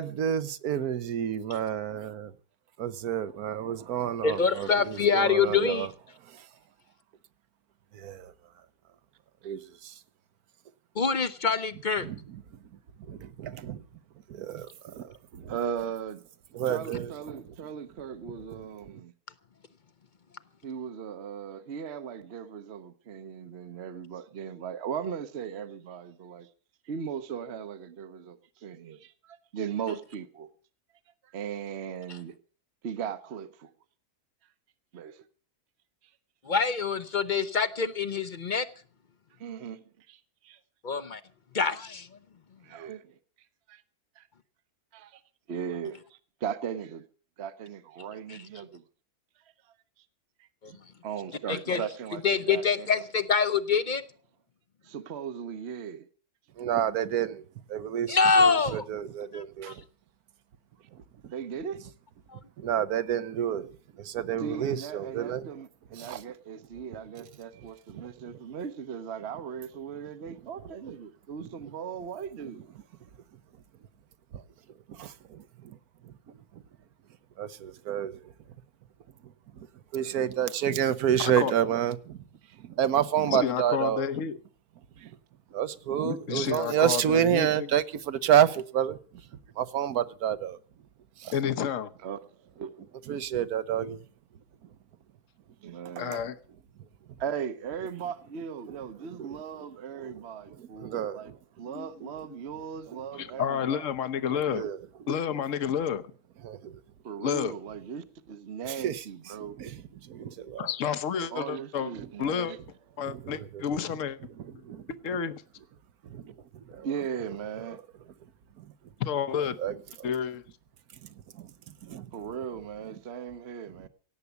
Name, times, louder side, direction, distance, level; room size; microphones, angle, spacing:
voice 1, 0.0-2.3 2.8-5.9 7.9-8.3 9.4-9.9 12.0-12.2 13.1-13.8 14.3-15.6 16.5-17.1 56.6-57.4 57.7-59.8 62.6-63.7 64.0-65.5 65.9-66.2 67.2-67.3 74.3-74.4 74.9-75.8 77.4-78.2 79.6-79.7 79.9-82.2 82.6-84.1 85.5-89.0 89.6-90.6 91.2-91.3 93.1-94.0 99.2-99.3 100.0-100.1 100.6-101.2 102.9-103.0 104.5-104.8 106.4-106.8 108.7-109.0 109.6-109.8 110.0-110.7 113.1-113.6 114.4-114.8 116.0-116.3 116.7-116.9 119.6-119.7 120.0-120.1 121.4-121.5 121.8-122.1, right 10 dB, 75° right, 1.3 m, -29 dB
voice 2, 4.2-5.9 11.0-12.1 36.5-38.7 40.8-41.2 41.5-42.1 48.3-48.4 50.6-50.7 51.5-51.8 52.2-54.0 58.1-58.8 59.3-59.7 62.3-62.4, left 5 dB, 40° left, 0.7 m, -25 dB
voice 3, 15.5-16.2 16.7-19.1 20.6-26.5 26.9-30.5 31.3-32.3 32.8-33.7 34.9-35.2 39.4-40.6 40.9-41.0 42.6-43.1 43.7-43.8 44.2-44.3 44.9-45.2 45.5-47.0 47.4-48.8 50.4-50.8 51.0-53.0 54.8-56.1 61.3-61.8 64.4-72.6 80.0-80.5 82.4-82.6 85.0-85.1 92.0-92.7 95.6-96.2 97.2-101.3 101.6-103.9 104.3-104.4 107.0-109.6 111.3-112.6 116.8-117.8 122.1-123.9, right 7 dB, 50° right, 1.1 m, -38 dB
voice 4, 83.3-84.4 86.0-87.7 91.3-91.9 96.0-96.3 101.7-102.1 103.2-104.7 105.1-106.1 107.2-107.5 110.6-111.9 112.2-112.5 113.0-114.2 114.5-114.6 115.0-115.4 119.0-119.6 120.0-120.4, left 8 dB, 60° left, 1.3 m, -30 dB
17.0 x 8.3 x 8.0 m
omnidirectional pair, 1.6 m